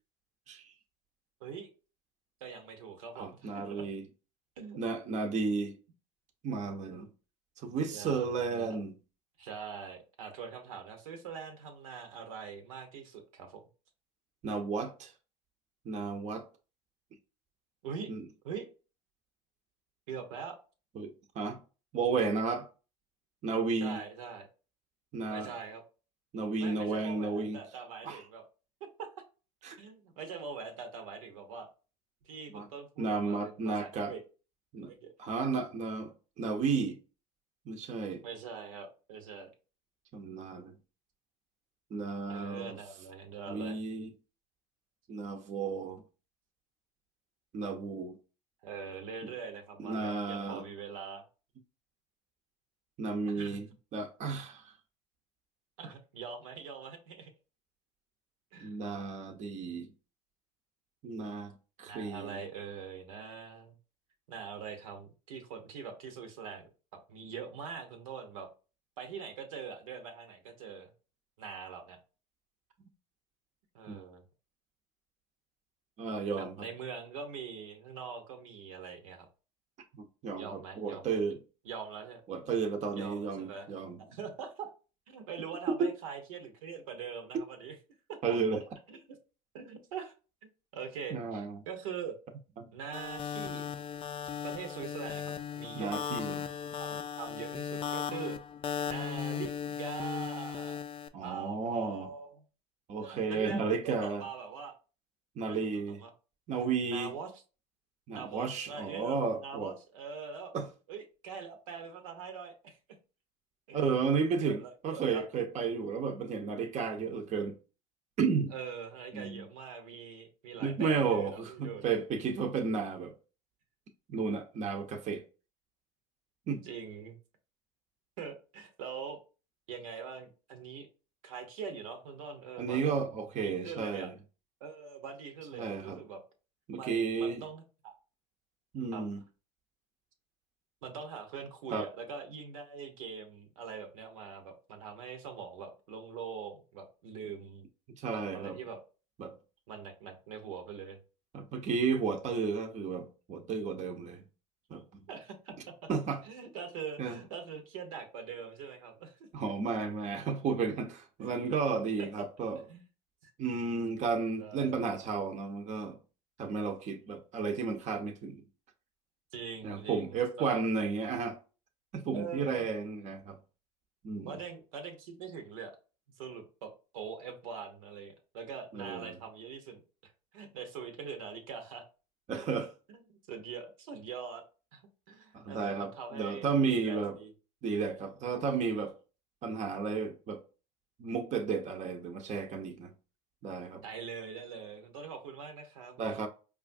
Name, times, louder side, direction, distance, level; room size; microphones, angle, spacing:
voice 1, 2.4-3.9 4.6-4.8 7.9-8.8 9.4-13.6 17.8-18.1 18.4-18.7 20.1-20.6 23.8-24.5 25.3-25.8 26.6-28.4 29.0-29.1 29.8-31.7 32.2-34.2 34.9-35.1 38.2-39.5 42.3-43.8 48.6-51.2 53.3-53.6 55.8-57.3 58.5-58.8 61.8-63.8 64.3-66.7 67.1-68.5 69.0-70.9 71.4-72.0 73.7-74.2 76.3-79.3 80.4-81.2 81.6-82.2 83.0-83.7 84.0-84.7 85.1-87.8 88.1-88.4 88.9-89.0 89.5-90.1 90.7-92.1 92.7-93.6 94.4-96.4 96.8-98.4 98.8-100.8 101.2-102.4 103.0-104.8 105.4-105.7 106.0-106.1 106.6-107.3 108.1-110.5 110.9-112.8 113.7-113.9 114.4-115.2 118.5-121.8 126.6-127.2 128.2-129.2 129.7-130.9 131.2-133.0 133.4-134.1 134.6-136.2 136.8-138.0 138.9-139.0 140.8-147.6 148.1-148.8 149.7-151.0 155.1-155.9 156.2-159.1 161.2-161.4 162.0-162.1 162.7-162.8 163.2-163.3 164.4-164.9 169.3-170.6 172.1-172.7 174.2-175.8 176.2-181.8 182.9-183.0 183.3-184.4 184.7-184.8 185.1-187.3 193.8-196.3, right 6 dB, 80° right, 0.8 m, -43 dB
voice 2, 3.2-4.0 4.8-5.7 6.4-7.1 7.6-8.9 14.4-15.1 15.9-16.5 18.1-18.2 21.0-21.6 21.9-22.7 23.4-24.0 25.1-25.5 26.3-27.6 28.0-28.2 29.6-29.8 32.5-32.7 33.0-34.1 34.7-34.9 35.2-37.0 37.7-38.2 40.1-40.8 41.9-42.8 43.5-44.1 45.1-46.0 47.5-48.2 49.8-50.6 53.0-53.7 53.9-54.7 58.6-59.9 61.0-61.5 61.8-62.4 73.9-74.0 76.0-76.6 80.0-81.4 82.3-84.0 85.7-85.9 88.2-88.6 91.1-91.6 92.6-92.7 95.7-96.4 101.1-102.1 102.9-104.2 105.4-106.0 106.5-107.1 108.1-109.7 110.5-110.7 113.7-117.5 118.2-118.5 119.1-119.4 120.6-123.1 124.1-125.2 126.5-126.6 132.6-134.1 135.6-136.0 136.7-137.4 138.7-139.2 141.7-141.9 148.0-148.6 149.2-149.3 151.3-154.2 154.7-155.0 155.9-156.2 157.0-157.2 159.3-162.6 163.4-166.0 166.4-168.4 169.6-171.4 171.9-173.4 174.0-174.4 178.7-179.2 182.3-182.7 185.3-187.2 187.6-188.9 189.4-190.4 191.0-192.9 193.4-193.8 196.0-196.3, right 5 dB, 45° right, 0.7 m, -33 dB
sound 1, 92.9-101.1, left 8 dB, 30° left, 0.4 m, -37 dB
4.9 x 2.3 x 2.6 m
hypercardioid pair, 80°, 17 cm